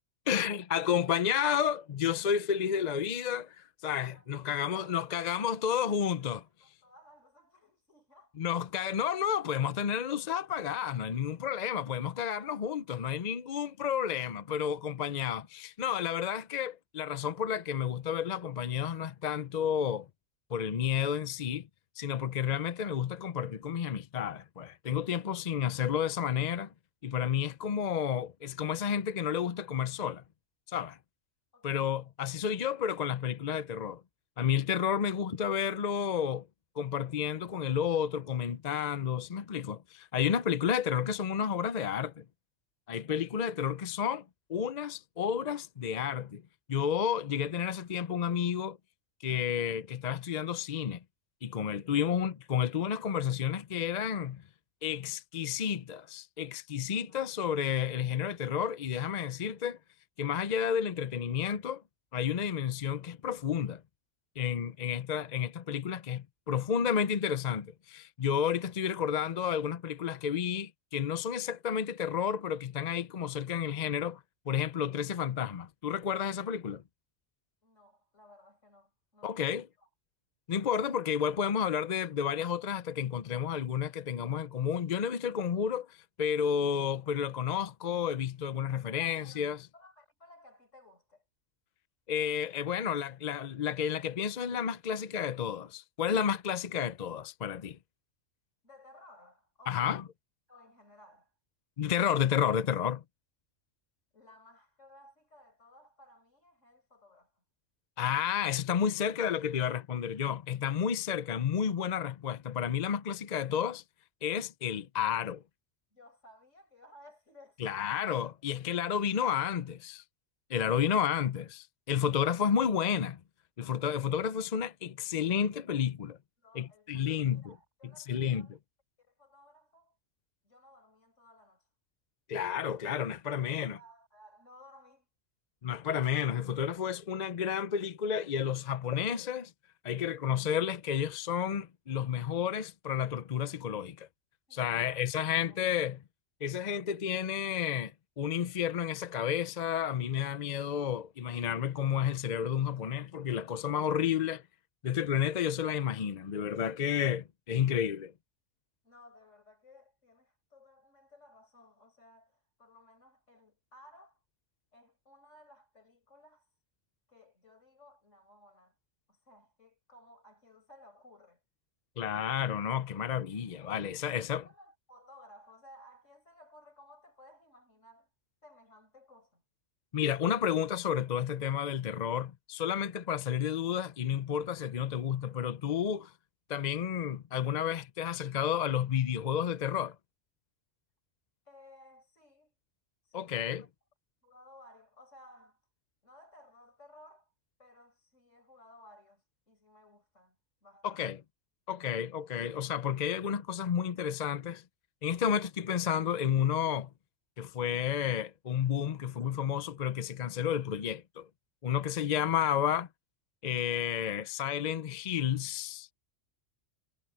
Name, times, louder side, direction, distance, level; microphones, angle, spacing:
voice 1, 0.3-6.4 8.4-20.1 20.5-21.7 22.0-26.7 27.0-30.2 30.7-31.0 31.6-34.0 34.4-36.5 36.8-42.2 42.9-46.4 46.7-48.8 49.2-51.0 51.4-54.4 54.8-59.8 60.2-61.8 62.1-63.8 64.4-74.2 74.5-76.8 79.2-79.7 80.5-89.6 92.1-97.8 99.7-100.0 101.8-103.0 108.0-113.8 114.2-115.4 117.6-120.0 120.5-123.2 123.6-126.2 126.5-127.5 128.1-128.6 132.3-133.8 135.6-139.5 139.8-144.1 144.5-146.0 146.4-154.4 154.8-158.1 172.0-174.4 179.9-186.1 186.5-190.0 193.1-193.6 200.8-201.2 201.7-204.6 205.0-206.9 207.4-211.3 211.6-212.9 213.4-215.9, left 8 dB, 45° left, 0.6 m, -31 dB
voice 2, 6.2-8.4 25.4-25.5 31.5-31.9 56.9-57.2 64.7-65.0 77.6-79.9 89.0-89.5 89.7-91.2 98.6-100.0 100.5-101.3 104.1-107.4 115.9-118.1 126.4-128.6 129.0-130.0 130.4-131.7 133.4-135.1 144.5-145.0 145.5-145.8 158.8-164.2 164.7-166.5 167.1-168.8 169.1-171.4 173.6-178.1 178.4-179.4 191.5-192.5 193.0-193.7 194.2-195.6 196.0-197.3 197.6-201.2, left 1 dB, 80° left, 5.6 m, -58 dB
omnidirectional pair, 1.2 m